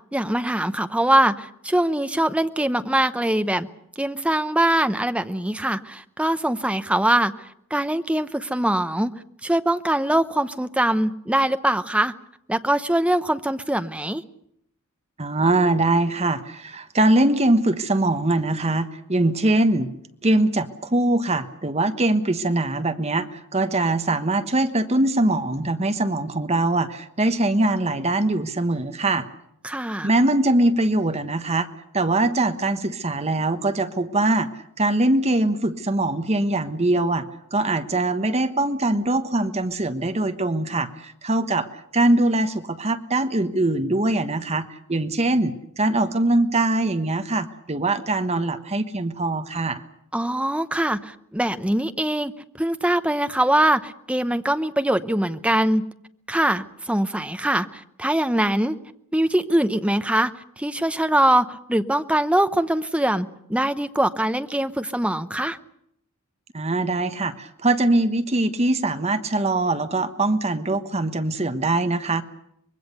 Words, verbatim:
อยากมาถามค่ะเพราะว่าช่วงนี้ชอบเล่นเกมมากๆเลยแบบเกมสร้างบ้านอะไรแบบนี้ค่ะก็สงสัยค่ะว่าการเล่นเกมฝึกสมองช่วยป้องกันโรคความทรงจำได้หรือเปล่าคะแล้วก็ช่วยเรื่องความจำเสื่อมไหมอ๋อได้ค่ะการเล่นเกมฝึกสมองอะนะคะอย่างเช่นเกมจับคู่ค่ะหรือว่าเกมปริศนาแบบเนี้ยก็จะสามารถช่วยกระตุ้นสมองทำให้สมองของเราอะได้ใช้งานหลายด้านอยู่เสมอค่ะค่ะแม้มันจะมีประโยชน์อะนะคะแต่ว่าจากการศึกษาแล้วก็จะพบว่าการเล่นเกมฝึกสมองเพียงอย่างเดียวอะก็อาจจะไม่ได้ป้องกันโรคความจำเสื่อมได้โดยตรงค่ะเท่ากับการดูแลสุขภาพด้านอื่นๆด้วยอะนะคะ อย่างเช่นการออกกำลังกายอย่างเงี้ยค่ะหรือว่าการนอนหลับให้เพียงพอค่ะ อ๋อค่ะแบบนี้นี่เองเพิ่งทราบเลยนะคะว่าเกมมันก็มีประโยชน์อยู่เหมือนกันค่ะสงสัยค่ะถ้าอย่างนั้นมีวิธีอื่นอีกไหมคะที่ช่วยชะลอหรือป้องกันโรคความจำเสื่อมได้ดีกว่าการเล่นเกมฝึกสมองคะ อาได้ค่ะพอจะมีวิธีที่สามารถชะลอแล้วก็ป้องกันโรคความจำเสื่อมได้นะคะ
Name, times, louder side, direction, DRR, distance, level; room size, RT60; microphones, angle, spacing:
voice 1, 0.1-3.7 4.0-7.3 7.7-9.1 9.4-12.1 12.5-14.2 29.6-30.1 50.1-52.3 52.6-55.8 56.3-58.8 59.1-65.6, right 1 dB, 5° right, 10 dB, 0.8 m, -22 dB
voice 2, 15.2-19.9 20.2-29.3 30.0-31.7 31.9-34.5 34.8-41.7 41.9-49.8 66.5-72.2, right 2 dB, 30° right, 9 dB, 1.2 m, -22 dB
25.0 x 22.0 x 6.7 m, 0.75 s
head